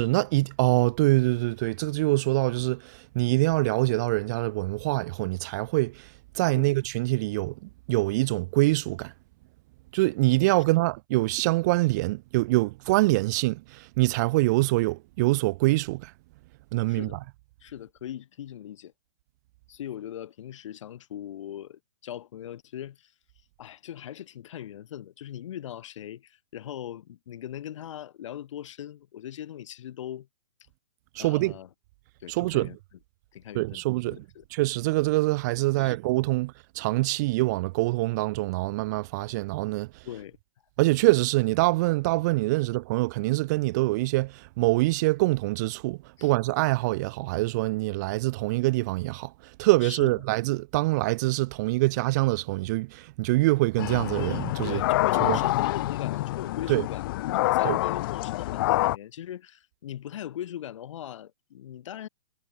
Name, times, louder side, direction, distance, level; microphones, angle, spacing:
voice 1, 0.0-6.1 6.3-9.1 9.9-16.1 16.7-17.2 31.2-31.5 32.3-32.7 33.5-34.2 34.5-39.9 40.8-49.3 49.6-54.8 55.2-55.4 56.7-56.9 57.6-57.8, right 21 dB, 30° right, 0.4 m, -25 dB
voice 2, 16.9-17.3 17.6-18.9 19.7-23.1 23.6-30.3 31.2-31.7 32.2-32.8 33.3-34.4 35.7-36.0 40.0-40.4 46.2-46.3 49.8-50.2 54.6-62.1, left 11 dB, 60° left, 2.9 m, -39 dB
sound 1, 53.8-59.0, left 17 dB, 40° left, 0.6 m, -27 dB
hypercardioid pair, 145°, 18 cm